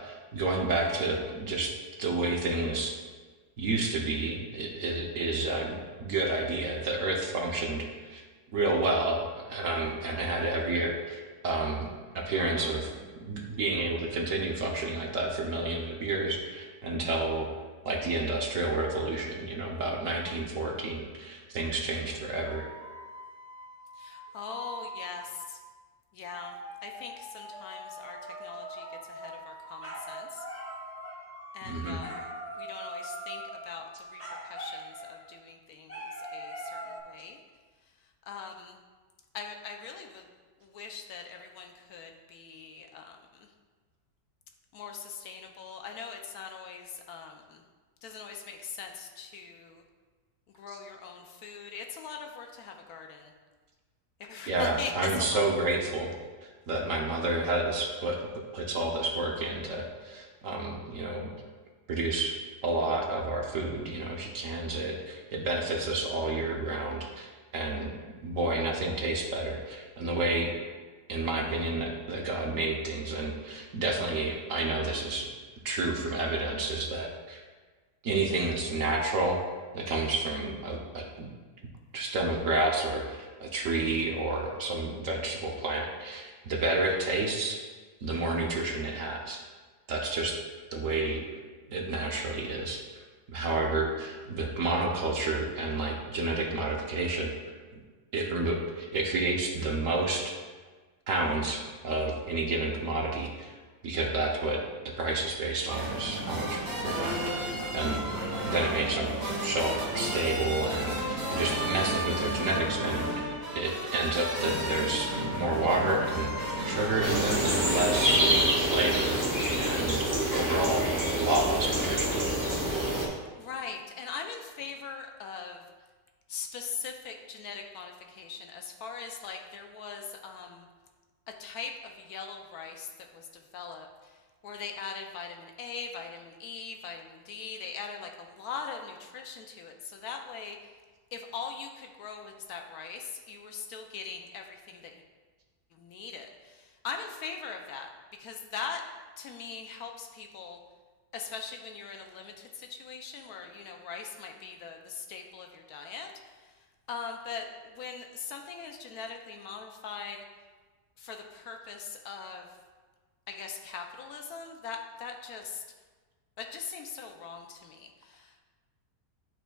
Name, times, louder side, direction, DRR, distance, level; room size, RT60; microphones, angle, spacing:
voice 1, 0.0-1.7 2.0-2.9 3.6-8.2 8.5-17.5 17.8-22.7 31.6-32.0 50.7-50.8 54.5-56.1 56.4-61.3 61.9-62.4 62.6-67.9 68.2-70.5 71.1-75.3 75.6-77.4 78.0-79.4 79.7-81.3 81.9-87.6 88.0-89.4 89.9-90.4 90.7-91.2 91.7-92.8 93.3-97.3 97.7-97.8 98.1-100.3 101.1-103.6 103.8-104.6 105.0-108.0 108.5-113.2 113.5-118.2 118.7-119.2 119.6-122.2, right 2 dB, 60° right, 0 dB, 1.0 m, -30 dB
sound 1, 22.4-25.6 26.3-35.3 35.9-37.0, equal, 15° left, 0.5 m, -42 dB
voice 2, 24.0-25.6 26.1-26.6 26.8-30.4 31.5-32.3 32.6-33.8 34.1-37.4 38.3-38.8 39.3-40.3 40.6-43.5 44.7-47.6 48.0-49.8 50.6-53.3 54.2-55.8 123.4-125.7 126.3-130.7 131.4-134.2 134.4-140.6 141.1-145.0 145.7-147.9 148.2-148.8 149.2-150.6 151.1-156.5 156.9-160.2 161.0-162.5 163.3-165.6 166.4-168.4, left 6 dB, 75° left, 4 dB, 1.0 m, -41 dB
sound 2, 105.7-118.4, right 1 dB, 40° right, 1.6 m, -33 dB
sound 3, 117.0-123.1, right 1 dB, 10° right, 1.5 m, -27 dB
11.0 x 4.4 x 2.3 m, 1.4 s
omnidirectional pair, 1.7 m